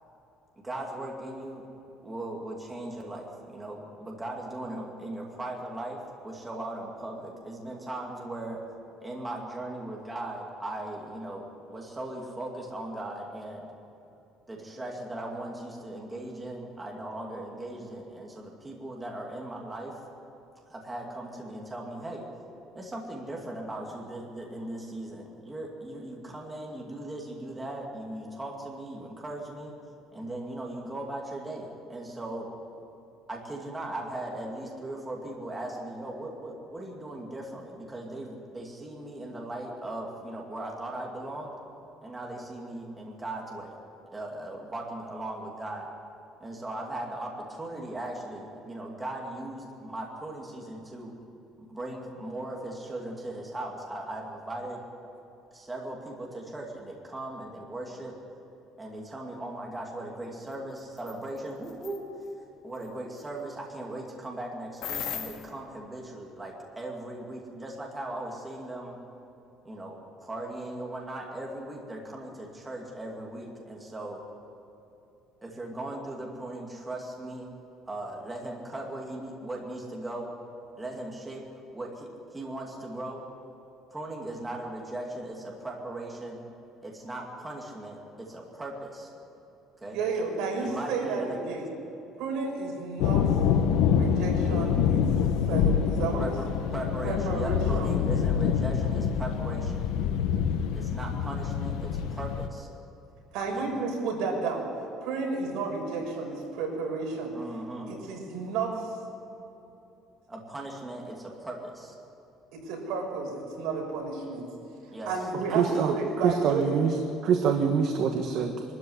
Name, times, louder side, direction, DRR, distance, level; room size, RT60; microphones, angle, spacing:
voice 1, 0.6-1.7 2.0-8.6 9.0-11.4 11.7-13.7 14.5-20.0 20.7-22.2 22.7-29.7 30.1-32.5 33.3-41.5 42.0-43.8 44.1-45.9 46.4-51.1 51.6-54.8 55.5-58.1 58.8-62.1 62.6-69.0 69.6-74.2 75.4-77.5 77.9-80.3 80.8-81.4 81.7-83.2 83.9-86.4 86.8-89.1 89.8-90.0 90.6-91.4 96.2-96.3 96.7-99.9 100.7-102.7 103.5-103.7 107.3-108.0 110.3-111.9 114.9-115.1, right 1 dB, 10° right, -1 dB, 2.4 m, -38 dB
sound 1, 61.0-61.1 61.7-62.0 64.8-65.4, left 8 dB, 50° left, 2.4 m, -35 dB
voice 2, 89.9-91.7 92.2-93.3 94.0-95.0 95.5-96.3 97.0-97.9 103.3-104.6 105.0-107.3 107.9-108.9 112.5-114.5 115.1-116.9, right 4 dB, 75° right, -1 dB, 6.2 m, -32 dB
sound 2, 93.0-102.5, left 7 dB, 90° left, 1.1 m, -26 dB
voice 3, 115.5-115.9 116.2-116.9 117.2-118.5, right 7 dB, 50° right, 4 dB, 1.3 m, -24 dB
23.0 x 13.5 x 9.7 m, 2.9 s
cardioid pair, 175°, 0 cm